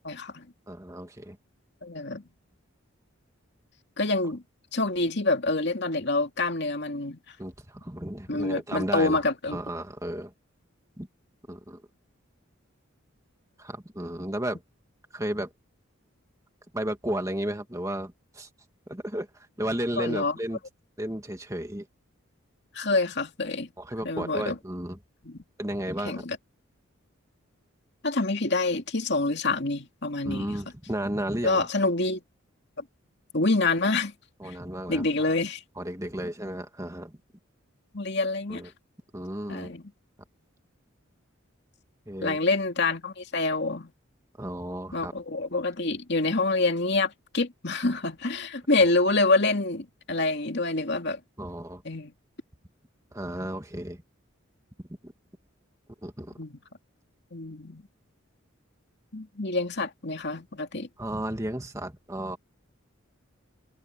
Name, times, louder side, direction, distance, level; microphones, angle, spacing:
voice 1, 0.0-0.5 1.8-2.2 4.0-4.4 4.7-7.3 8.3-9.6 20.0-20.4 22.7-23.7 24.0-24.6 25.2-25.4 26.0-26.4 28.0-30.5 31.4-32.2 33.3-34.1 34.4-34.6 34.9-35.6 37.9-38.6 39.5-39.8 42.2-43.9 44.9-51.2 51.8-52.1 56.4-56.6 57.3-57.8 59.1-60.9, left 3 dB, 55° left, 2.5 m, -27 dB
voice 2, 0.7-1.4 7.4-9.2 9.5-10.3 11.0-11.1 11.5-11.8 13.6-14.6 15.1-15.5 16.7-18.5 18.9-19.3 19.6-20.6 21.0-21.9 23.8-25.0 25.6-26.2 30.2-31.6 34.4-35.4 35.8-37.2 38.5-38.7 39.1-39.8 42.1-42.4 44.4-45.1 51.4-51.8 53.1-54.0 55.0-55.1 56.0-56.3 61.0-62.4, right 1 dB, 15° right, 2.2 m, -33 dB
head